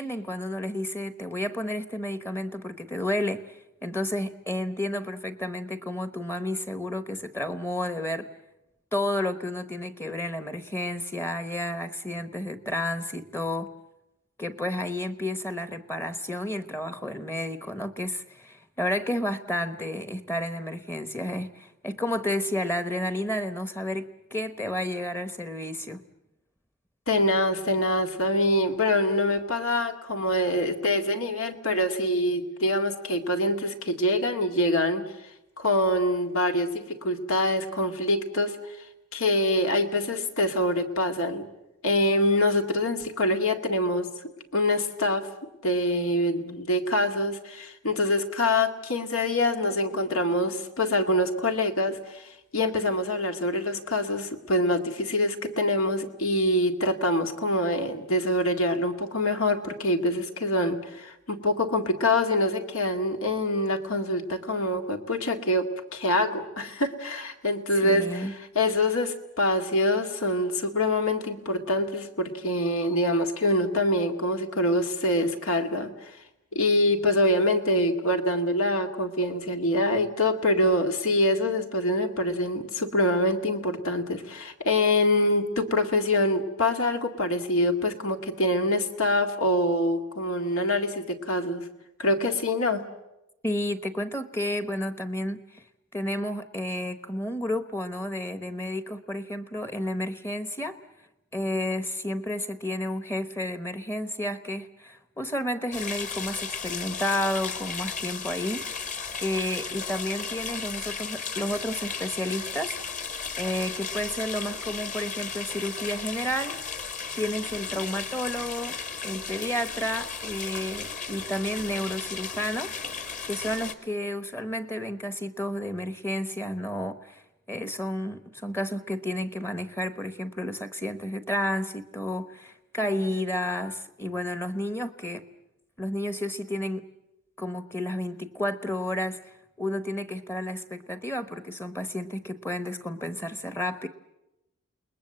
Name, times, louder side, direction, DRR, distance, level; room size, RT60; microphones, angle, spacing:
voice 1, 0.0-8.3 8.9-13.7 14.4-26.0 67.8-68.3 93.4-95.6 95.9-100.8 101.3-108.9 109.2-112.8 113.4-116.6 117.1-118.8 119.0-122.7 123.3-127.2 127.5-135.2 135.8-136.8 137.4-139.2 139.6-143.9, left 1 dB, 10° left, 10 dB, 0.9 m, -31 dB
voice 2, 27.1-35.0 35.6-38.9 39.1-41.5 41.8-44.1 44.5-45.3 45.6-76.2 76.5-91.7 92.0-92.8 133.1-133.2, left 1 dB, 85° left, 5 dB, 2.1 m, -25 dB
sound 1, 105.7-123.7, left 5 dB, 35° left, 1.6 m, -35 dB
28.5 x 20.5 x 7.7 m, 0.93 s
head